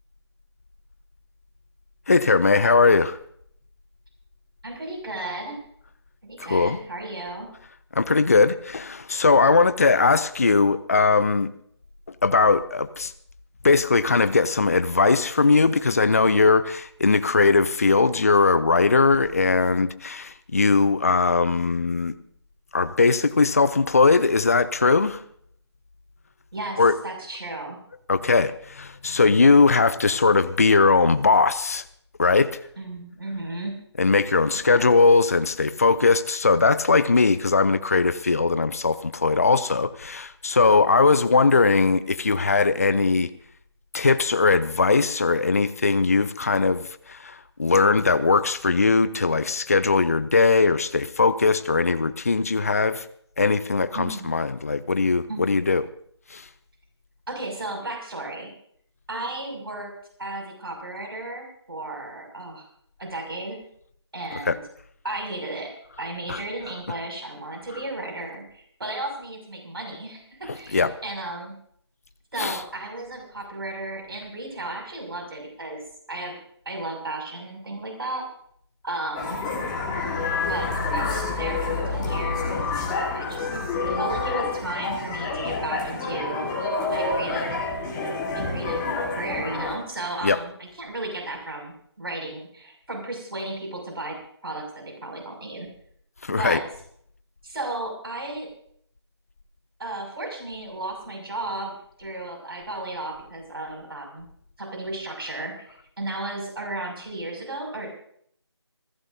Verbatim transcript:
Hey, Tara May, how are you? I'm pretty good. Pretty Cool. good. How are you? I'm pretty good. So I wanted to ask you um, about uh, basically kind of get some advice from you because I know you're in the creative field. You're a writer and you um, are basically self-employed. Is that true? Yes, Or that's true. okay, so you have to sort of be your own boss, right? Mm-hmm. And make your own schedules and stay focused. So that's like me because I'm in a creative field and I'm self-employed also. So I was wondering if you had any tips or advice or anything you've kind of learned that works for you to like schedule your day or stay focused or any routines you have, anything that comes to mind. Like what do you what do you do? Okay, so backstory. I worked as a copywriter for oh, a decade Okay. and I hated it. I majored in English. I wanted to be a writer, but I also needed to make money. Yeah. And um, so I was a copywriter in retail. I actually loved it because I have I love fashion and things like that. Um, but I was there for ten years and I just it felt like it was time for me to get back into my creative my creative career, you know? So um, Yep. I can't really get that from writing, from persuading people to buy products that they probably don't need. Right. But so I uh, fortunately lost my job through, I got laid off because of um, company restructure. And that was around two years ago, or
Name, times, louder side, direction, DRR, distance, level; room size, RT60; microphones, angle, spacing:
voice 1, 2.1-3.2 6.4-6.8 7.9-11.5 12.2-13.1 13.6-22.1 22.7-25.2 26.8-27.0 28.1-31.8 32.2-32.5 34.0-43.3 43.9-53.0 53.4-55.9 56.3-56.5 64.5-64.6 66.3-66.4 67.7-67.8 70.4-70.9 72.4-72.6 90.2-90.4 96.2-96.6, left 4 dB, 35° left, 14 dB, 0.5 m, -20 dB
voice 2, 4.6-5.6 6.2-7.5 26.5-27.8 32.8-33.8 34.5-35.0 53.9-54.3 55.3-55.4 57.3-58.5 59.1-59.9 60.2-62.7 63.0-63.6 64.1-64.6 65.0-65.7 66.0-71.5 72.3-75.8 76.1-76.3 76.6-78.2 78.8-79.4 80.5-86.5 86.9-87.5 88.3-94.2 94.4-95.7 96.4-96.6 97.4-98.5 99.8-104.3 104.6-107.9, right 2 dB, 55° right, 2 dB, 6.3 m, -34 dB
sound 1, 79.1-89.7, left 3 dB, 10° left, 1.8 m, -28 dB
25.5 x 16.0 x 2.7 m, 0.66 s
figure-of-eight pair, 160°, 15 cm